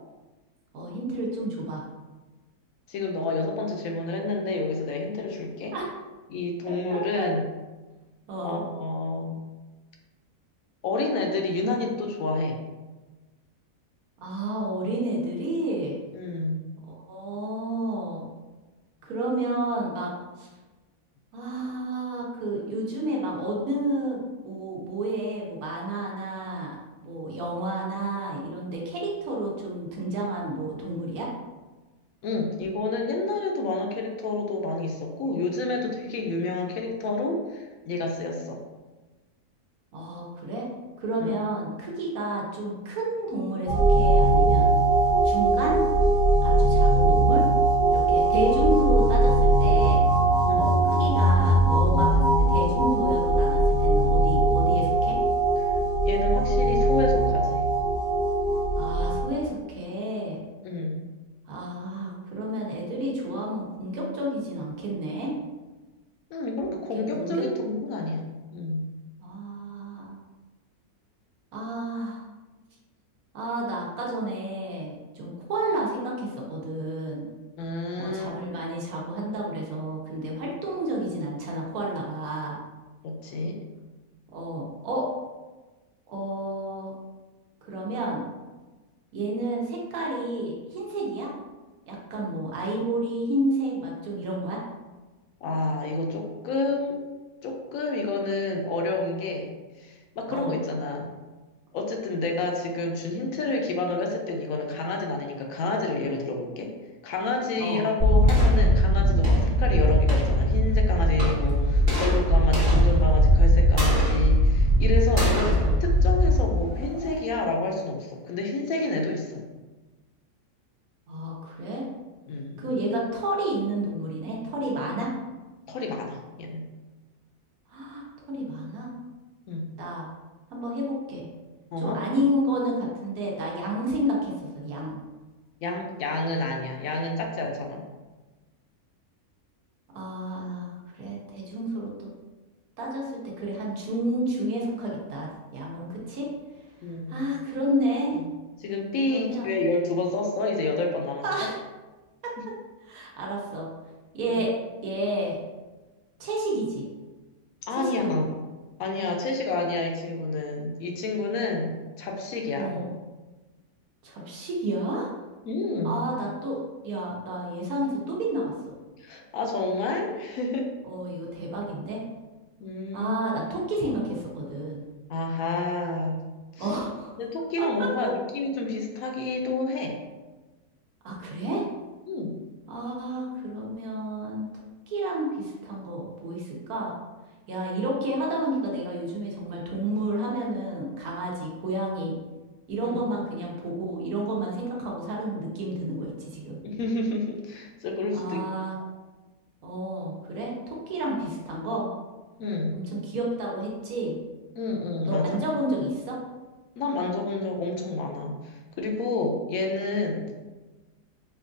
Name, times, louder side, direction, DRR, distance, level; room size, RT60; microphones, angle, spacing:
voice 1, 0.7-1.8 5.7-5.9 6.7-7.3 8.3-8.6 14.2-16.0 16.9-18.3 19.0-20.1 20.4-20.5 21.3-26.8 27.0-31.3 39.9-40.7 41.0-44.7 45.2-45.9 46.4-47.4 47.9-50.0 50.5-55.2 58.8-60.4 61.5-65.3 67.1-67.4 69.2-70.2 71.5-72.2 73.3-77.3 78.0-82.6 84.3-85.1 86.1-86.9 87.7-88.2 89.1-91.3 91.9-94.6 100.3-100.5 107.6-107.9 115.3-115.8 121.1-121.8 122.6-125.1 127.7-128.9 129.8-130.1 130.5-131.3 131.8-135.0 139.9-142.1 142.8-146.3 147.1-148.2 149.1-149.5 151.2-151.6 152.2-152.3 152.8-153.7 154.1-154.5 154.8-155.4 156.2-156.9 157.7-158.3 162.6-162.9 164.0-165.1 165.8-168.5 170.8-172.0 172.9-174.8 176.6-177.1 177.6-177.9 181.0-181.6 182.7-184.5 184.9-187.0 187.5-192.2 192.7-196.6 198.1-198.8 199.6-201.9 202.7-204.2 205.1-206.2, right 1 dB, 75° right, -2 dB, 1.2 m, -30 dB
voice 2, 2.9-5.7 6.3-7.4 8.4-9.3 10.8-12.6 16.1-16.6 32.2-38.6 41.2-41.3 50.5-50.8 55.6-55.7 56.0-57.7 60.6-61.0 66.3-68.3 68.5-68.9 77.6-78.3 83.0-83.6 95.4-97.0 97.4-99.5 99.8-101.1 101.7-106.7 107.0-115.5 115.8-119.4 122.3-122.6 125.7-126.7 129.5-129.7 131.7-132.0 135.6-137.8 146.8-147.2 148.1-148.3 148.6-151.2 154.3-154.4 157.6-158.2 158.8-162.8 165.4-166.0 169.0-170.7 172.6-173.2 175.1-176.2 176.6-176.7 177.2-180.0 182.1-182.4 192.8-193.0 196.6-198.4 202.4-202.8 204.6-205.3 206.8-210.3, left 2 dB, 70° left, 2 dB, 0.9 m, -29 dB
sound 1, 43.7-59.2, right 2 dB, 10° right, 0.7 m, -20 dB
sound 2, 108.0-117.1, equal, 35° right, 1.1 m, -20 dB
4.4 x 2.3 x 2.5 m, 1.2 s
omnidirectional pair, 1.6 m